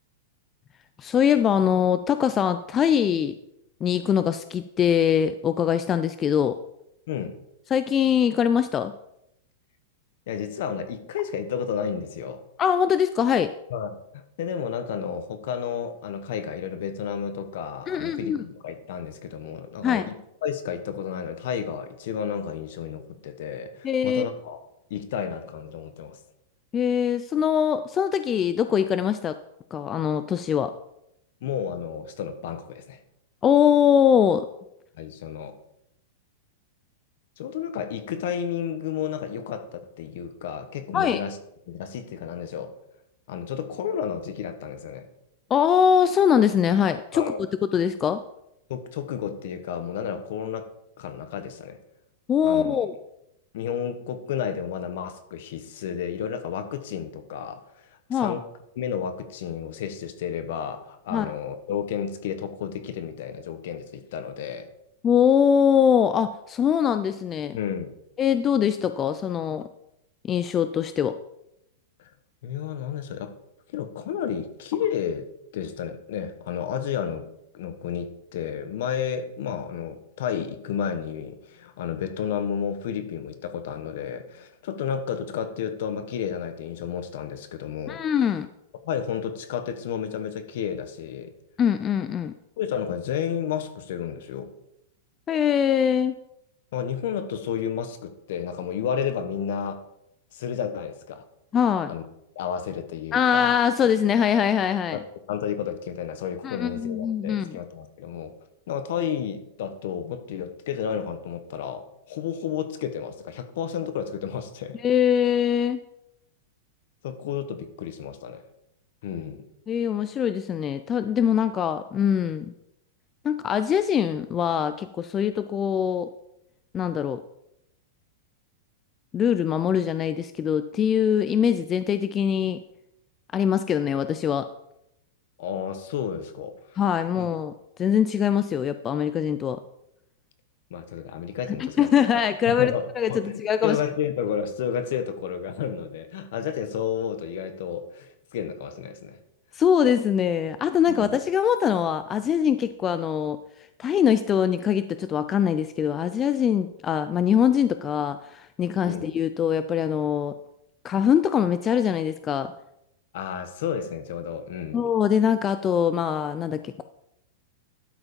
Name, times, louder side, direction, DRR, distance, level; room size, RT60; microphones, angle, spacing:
voice 1, 1.0-3.3 3.8-6.6 7.7-8.9 12.6-13.5 17.9-18.4 19.8-20.1 23.8-24.2 26.7-29.4 29.7-30.7 33.4-34.5 40.9-41.2 45.5-47.2 47.7-48.2 52.3-52.9 58.1-58.4 61.1-61.3 65.0-67.6 68.2-69.7 70.3-71.2 87.9-88.5 91.6-92.3 95.3-96.1 101.5-101.9 103.1-105.0 106.4-107.6 114.8-115.8 119.7-122.5 123.2-126.1 126.7-127.2 129.1-132.6 133.3-134.5 136.8-137.5 137.8-139.6 141.6-143.1 143.4-143.8 149.5-153.4 153.8-160.3 160.8-162.5 164.7-166.8, left 8 dB, 20° left, 10 dB, 0.3 m, -22 dB
voice 2, 10.3-12.4 13.7-24.6 24.9-26.2 31.4-33.0 34.9-35.6 37.4-41.4 41.7-42.7 43.3-45.1 47.1-47.4 48.7-50.7 51.0-51.8 52.4-52.8 53.5-58.4 58.8-64.7 67.5-67.9 72.0-72.1 72.4-73.3 73.7-75.3 75.5-77.3 77.5-88.0 88.8-91.3 92.6-94.5 96.7-99.8 100.3-101.2 101.9-102.0 102.3-103.6 104.9-108.3 108.7-114.8 117.0-118.4 119.0-119.5 135.4-136.8 137.2-137.3 140.7-141.9 142.5-149.2 150.9-151.2 158.8-159.0 163.1-164.9, left 8 dB, 55° left, 10 dB, 1.1 m, -31 dB
12.0 x 4.9 x 5.1 m, 0.81 s
supercardioid pair, 165°, 0 cm